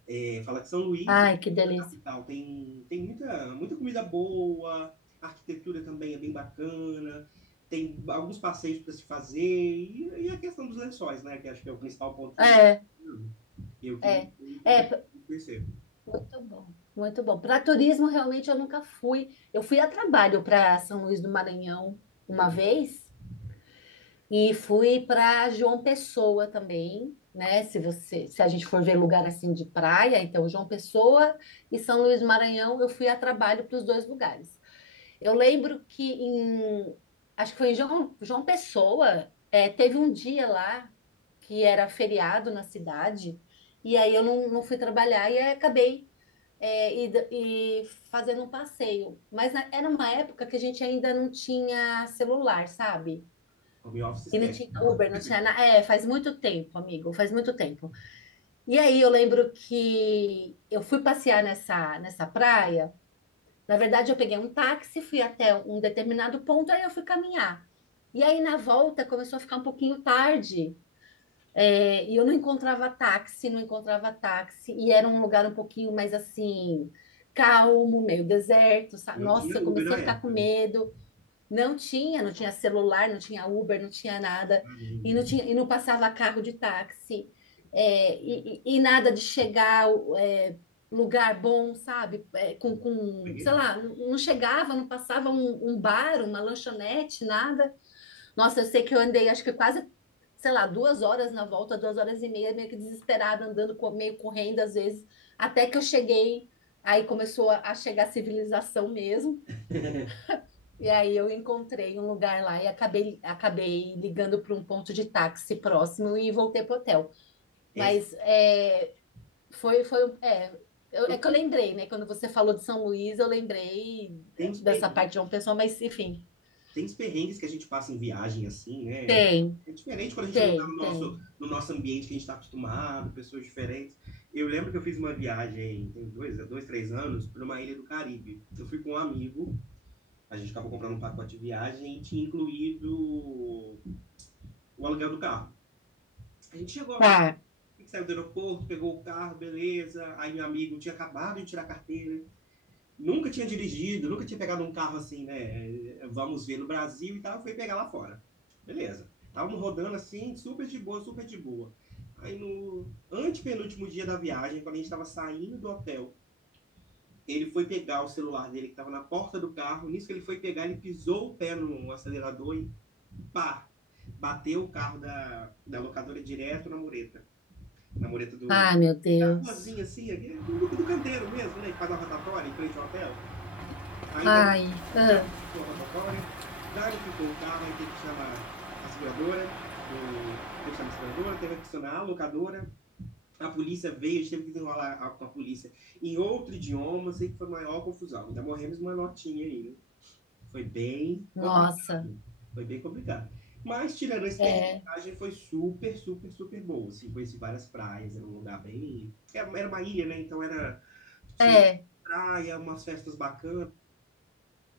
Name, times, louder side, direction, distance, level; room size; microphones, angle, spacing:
voice 1, 0.1-1.2 1.8-4.9 5.2-7.2 7.7-12.5 13.0-13.3 13.6-14.8 15.3-15.7 22.4-22.6 23.2-23.5 53.8-55.2 79.1-80.5 84.6-85.2 92.7-92.8 93.2-93.6 109.5-110.1 110.8-110.9 117.7-118.0 121.1-121.4 124.4-125.0 126.7-129.2 129.7-139.6 140.3-144.0 144.4-144.5 144.8-145.5 146.5-147.2 147.8-152.3 153.0-158.2 158.6-159.1 159.3-161.7 162.0-166.1 167.3-172.7 173.1-173.6 174.2-177.2 177.9-178.7 179.2-183.2 184.1-184.5 185.1-185.2 185.5-186.3 186.7-188.5 188.8-189.5 189.8-192.7 193.0-193.1 193.4-200.1 200.5-201.6 202.0-202.1 202.5-203.3 203.6-204.6 204.9-211.2 211.5-211.6 212.1-213.7, right 2 dB, 40° right, 1.3 m, -35 dB
voice 2, 1.1-1.9 12.4-12.8 14.0-14.3 14.7-15.0 16.1-19.3 19.5-22.0 22.3-22.9 24.3-34.4 35.2-36.9 37.4-39.3 39.5-40.9 41.5-43.3 43.8-46.0 46.6-53.2 54.3-54.5 54.8-58.1 58.7-62.9 63.7-67.6 68.1-70.7 71.5-76.9 77.4-79.8 80.2-80.9 81.5-84.6 85.0-87.3 87.7-90.6 90.9-97.7 98.1-99.9 100.4-105.0 105.4-106.4 106.8-109.4 110.3-110.4 110.8-117.1 117.8-118.9 119.6-120.6 120.9-124.2 124.6-126.2 129.1-129.6 130.3-131.2 147.0-147.3 178.5-179.4 184.2-185.3 201.4-202.1 204.4-204.8 211.4-211.8, left 5 dB, 70° left, 0.5 m, -25 dB
Crow, 180.3-191.8, right 1 dB, 5° right, 0.7 m, -41 dB
3.3 x 2.1 x 3.9 m
head